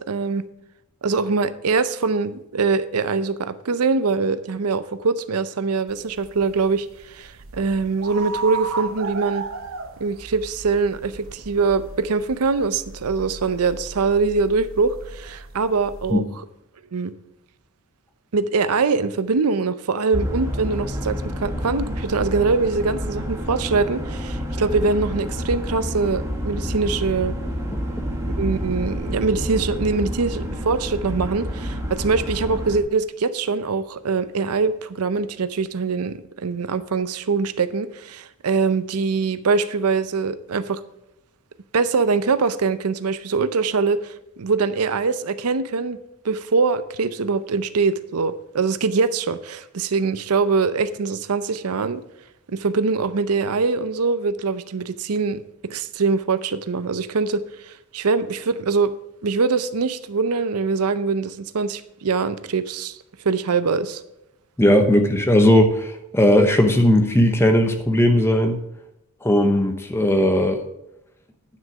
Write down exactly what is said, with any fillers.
Ähm, also auch mal erst von äh, A I sogar abgesehen, weil die haben ja auch vor kurzem erst, haben ja Wissenschaftler, glaube ich, ähm, so eine Methode gefunden, wie man irgendwie Krebszellen effektiver bekämpfen kann. Was, also das war ein der total riesiger Durchbruch. Aber auch ähm, mit A I in Verbindung noch vor allem und wenn du noch so sagst mit Qua- Quantencomputern, also generell, wie diese ganzen Sachen fortschreiten, ich glaube, wir werden noch eine extrem krasse medizinische mm, ja, medizinische, nee, medizinischen Fortschritt noch machen. Weil zum Beispiel, ich habe auch gesehen, es gibt jetzt schon auch ähm, A I-Programme, die natürlich noch in den, in den Anfangsschulen stecken, ähm, die beispielsweise einfach besser deinen Körper scannen können, zum Beispiel so Ultraschalle, wo dann A Is erkennen können, bevor Krebs überhaupt entsteht. So. Also es geht jetzt schon. Deswegen, ich glaube, echt in so zwanzig Jahren, in Verbindung auch mit A I und so, wird, glaube ich, die Medizin extreme Fortschritte machen. Also ich könnte, ich wäre, ich würde, also mich würde es nicht wundern, wenn wir sagen würden, dass in zwanzig Jahren Krebs völlig heilbar ist. Ja, möglich. Also äh, ich glaube, es wird ein viel kleineres Problem sein. Und äh,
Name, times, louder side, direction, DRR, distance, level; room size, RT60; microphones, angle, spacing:
voice 1, 0.1-0.4 1.0-9.4 10.0-16.2 16.9-17.1 18.3-27.3 28.4-40.8 41.7-46.0 46.2-52.0 52.5-57.4 57.7-58.9 59.2-63.0 63.2-64.0, right 4 dB, 90° right, 13 dB, 0.6 m, -23 dB
sound 1, 5.9-16.1, right 4 dB, 60° right, 0.9 m, -36 dB
sound 2, 20.1-32.8, equal, 15° right, 1.2 m, -28 dB
voice 2, 64.6-68.6 69.2-70.6, left 1 dB, 10° left, 6 dB, 0.9 m, -17 dB
9.7 x 6.3 x 4.9 m, 0.85 s
head